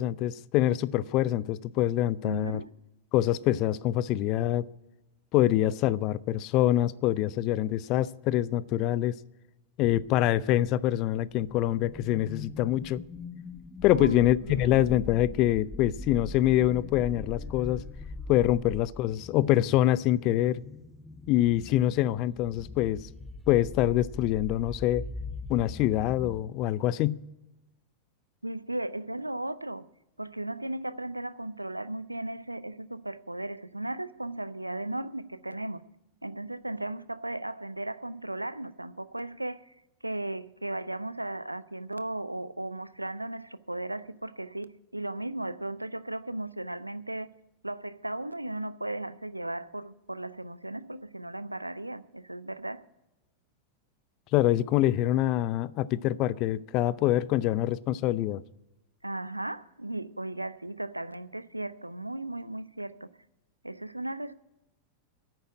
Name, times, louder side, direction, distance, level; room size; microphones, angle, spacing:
voice 1, 0.0-2.6 3.1-4.7 5.3-9.2 9.8-13.0 13.8-17.8 18.3-20.6 21.3-23.1 23.5-25.0 25.5-27.2 54.3-58.4, left 13 dB, 40° left, 0.4 m, -25 dB
voice 2, 2.2-2.7 13.9-14.9 28.4-29.8 30.2-35.8 36.2-39.7 40.0-47.3 47.6-52.8 59.0-63.1 63.6-64.4, right 1 dB, 85° right, 0.5 m, -36 dB
sound 1, 10.0-26.4, left 2 dB, 10° left, 1.0 m, -42 dB
10.5 x 8.9 x 8.7 m
figure-of-eight pair, 90°, 0 cm